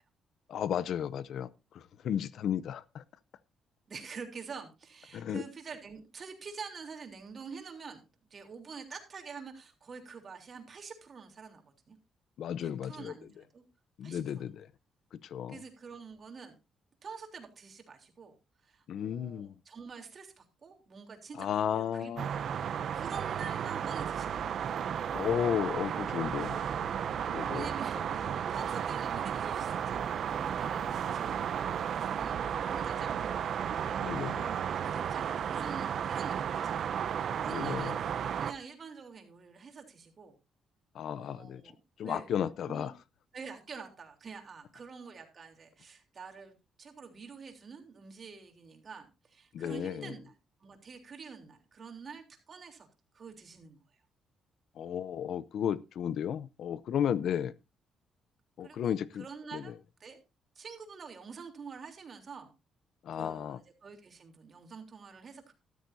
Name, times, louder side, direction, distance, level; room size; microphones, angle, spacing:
voice 1, 0.5-3.0 5.1-5.4 12.4-13.1 14.0-14.7 15.1-15.6 18.9-19.6 21.4-22.3 25.1-26.6 27.3-27.7 34.0-34.5 37.5-38.0 40.9-41.6 42.0-42.9 49.5-50.1 54.8-57.5 58.6-59.3 59.5-59.7 63.0-63.6, left 9 dB, 70° left, 0.7 m, -34 dB
voice 2, 3.9-8.0 8.3-12.0 12.6-13.6 14.0-14.5 15.5-16.5 17.0-18.4 18.6-22.1 22.9-24.7 27.5-38.0 38.4-40.3 41.1-41.8 42.0-42.3 42.7-42.9 43.3-50.3 50.6-52.9 53.1-54.0 57.2-57.4 58.6-59.7 60.0-60.2 60.5-62.5 63.1-65.5, right 5 dB, 45° right, 3.4 m, -47 dB
sound 1, 22.2-38.5, right 8 dB, 60° right, 0.8 m, -33 dB
13.5 x 13.0 x 2.7 m
cardioid pair, 90°, 0 cm